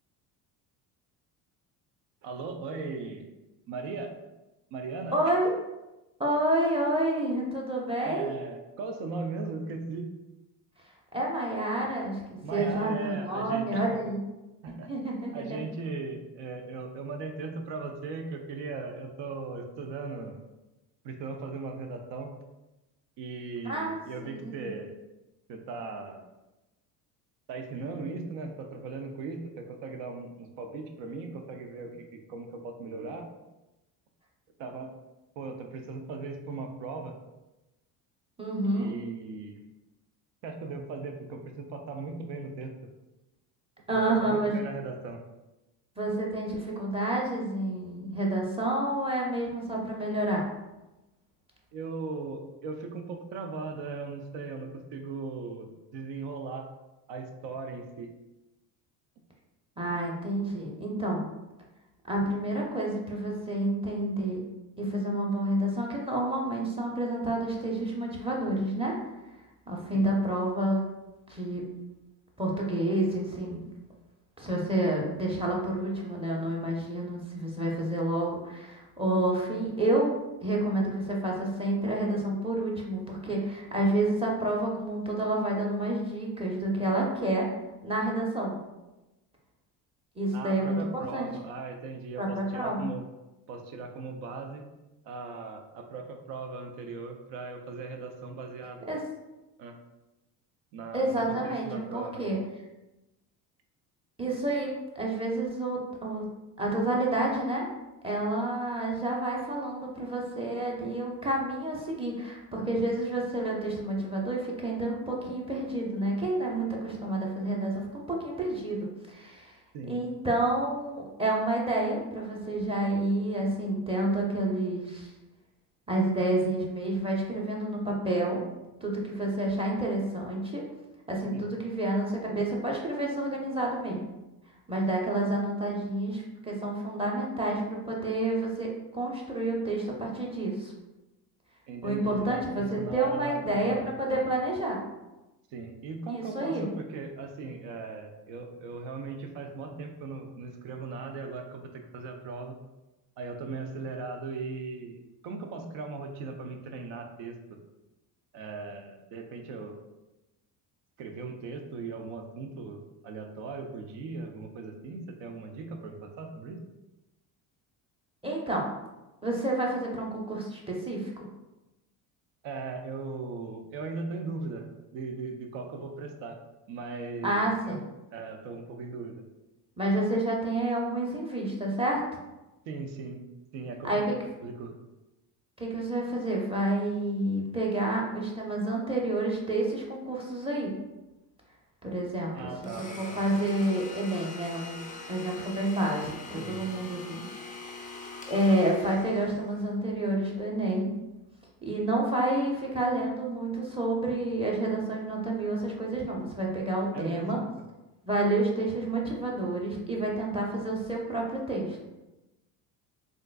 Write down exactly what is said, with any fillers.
Alô, oi, Maria? Mariana? Oi, oi, oi, tudo bem? É, qual é o seu nome mesmo? Eu esqueci. É Maiara, esqueceu já Maiara, o meu é, a nome, gente, olha aí. a gente, é, eu, eu mandei texto para você que eu queria, eu tô estudando, precisando fazer uma redação e, Ah, e eu vi que sim. você, você tá, tá ensinando isso, né? Você tá trabalhando com isso, você consegue dar um- uns palpites para mim? Consegue ver o que, que- como que eu posso melhorar? Eu tava, pô, eu tô precisando fazer isso para uma prova Uhum. e o que acho que eu devo fazer? Porque eu preciso passar muito bem no texto. Preciso passar Aham, muito bem mas na redação. você tem dificuldades em redação ou é mesmo só para melhorar? Eu, eu fico um pouco travado, é, eu não sei, eu não consigo desenrolar a história em si. Ah, entendi. Então, a primeira coisa para você entender e fazer uma boa redação é que normalmente são apresentados textos motivadores, né? Ao fim da Uhum, prova de português, assim, se você deixá-la por último, né? Eu não imagino se você vai fazer logo ou ao fim. Eu recomendo que você faça sempre a redação por último, porque às vezes a prova como um todo ela vai dando umas dicas do que ela quer na redação. Isso Ah, a daí é muito própria importante prova. Ah, entendi. Eu para posso a tirar prova. como, posso tirar como base a, a própria prova anterior para eu fazer a redação baseado, Ex- ah, na, no contexto da Exatamente, prova. porque isso aí, às vezes o, o- a totalidade, né? Ela já vai falando para você ali o caminho a seguir, porque às vezes você lê o texto motivador e fica ainda um pouquinho perdido, né? Quem não é muito acostumado a fazer redação fica um pouquinho perdido. Sim. Então, é uma ideia para você já ir assim, tendo aqueles as ideiazinhas mesmo, vai escrevendo no papel tudo que você achar interessante, assim, tudo Uhum. que vier na sua cabeça, pode escrever desorganizado mesmo. Mas dá aquelas anotadinhas porque são fundamentais para poder você construir o texto a partir disso. O Entendi. importante é você Isso na ter hora uma da ideia para prova. poder planejar. Sim. E como que eu Isso faço? aí. Porque, assim, é, eu, eu realmente faz mó tempo que eu não, não escrevo nada e agora que eu vou ter que fazer a prova, aí eu tô meio acelerado e como que eu posso criar uma rotina para me treinar texto? É, de repente eu escrever um texto e algum assunto aleatório por dia, alguma coisa assim? Você tem alguma dica para me passar sobre isso? Então, você vai fazer para um concurso específico? É, eu, eu ainda tô em dúvida de, de, de qual que eu vou prestar, mas Ah, eu, sim. é, eu tô um pouco em dúvida. Mas você já tem aí alguns em vista, certo? Sim, sim, sim, é Aí o que, concurso que público. que que você vai fazer? Vai pegar os temas anteriores desses concursos aí. Por exemplo, Ah, se tá. você for fazer Enem, né? Um exemplo bem básico para todo Sim. mundo ali. É, vai pegar os temas anteriores do Enem e não vai ficar lendo muito sobre as redações nota mil, essas coisas não. Você vai pegar um É tema, mesmo? vai ler os textos motivadores e vai tentar fazer o seu próprio texto.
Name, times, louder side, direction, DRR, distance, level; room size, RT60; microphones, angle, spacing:
voice 1, 2.2-3.3 3.7-4.1 4.7-5.3 8.0-10.1 12.4-13.8 14.6-14.9 15.3-20.4 21.0-22.3 23.2-25.0 25.5-26.3 27.5-33.3 34.6-34.9 35.4-37.2 38.6-39.7 40.4-42.7 43.9-45.2 51.7-56.7 57.1-58.1 69.9-70.1 90.3-93.0 93.5-94.7 95.0-98.9 99.6-99.8 100.7-102.2 119.7-119.9 131.3-131.5 141.7-144.3 145.5-152.6 153.2-157.6 158.3-159.8 161.0-166.6 172.4-176.4 176.7-177.8 178.1-179.2 182.7-183.2 183.5-183.9 184.4-184.8 192.3-193.2 196.3-196.6 206.9-207.4, right 4 dB, 65° right, 5 dB, 0.7 m, -38 dB
voice 2, 5.1-5.5 6.2-8.3 11.1-14.3 14.9-15.6 23.6-24.0 24.2-24.7 38.4-38.9 43.9-44.5 46.0-50.5 59.8-61.2 62.1-64.4 64.8-68.9 69.7-70.8 71.3-71.6 72.4-73.6 74.4-87.5 87.8-88.6 90.2-91.3 92.2-92.9 98.9-99.0 100.9-102.4 104.2-106.3 106.6-107.7 108.0-119.6 119.9-125.1 125.9-128.4 128.8-130.6 131.1-134.1 134.7-140.7 141.8-144.8 146.1-146.7 168.2-168.7 169.2-171.1 177.2-177.8 179.8-182.2 183.8-184.2 185.6-190.7 191.8-197.8 198.3-200.9 201.6-207.4 208.0-211.8, right 1 dB, 10° right, -2 dB, 0.8 m, -29 dB
Domestic sounds home sounds, 192.6-199.7, left 4 dB, 20° left, 0.3 m, -43 dB
3.7 x 2.6 x 2.3 m, 1.0 s
supercardioid pair, 75°, 48 cm